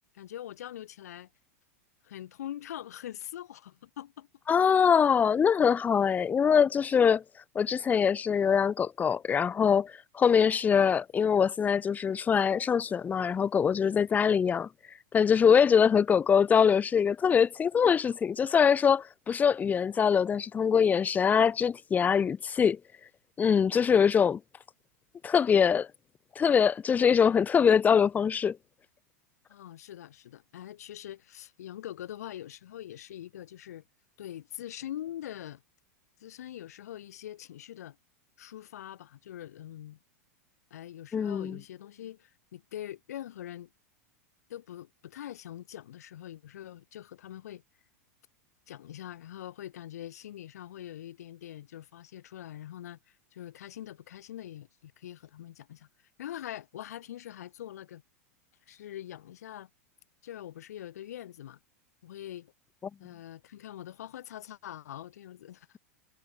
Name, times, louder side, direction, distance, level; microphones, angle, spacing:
voice 1, 0.1-1.3 2.0-4.3 29.5-33.8 34.2-35.6 36.2-38.0 38.4-40.0 40.7-43.7 44.5-47.6 48.7-53.0 53.3-55.9 56.2-58.0 58.7-59.7 60.2-61.6 62.0-62.5 63.0-65.8, left 12 dB, 80° left, 1.8 m, -43 dB
voice 2, 4.5-7.2 7.5-14.7 15.1-22.8 23.4-24.4 25.2-25.9 26.4-28.6 41.1-41.6, left 7 dB, 20° left, 0.6 m, -23 dB
hypercardioid pair, 110°, 9 cm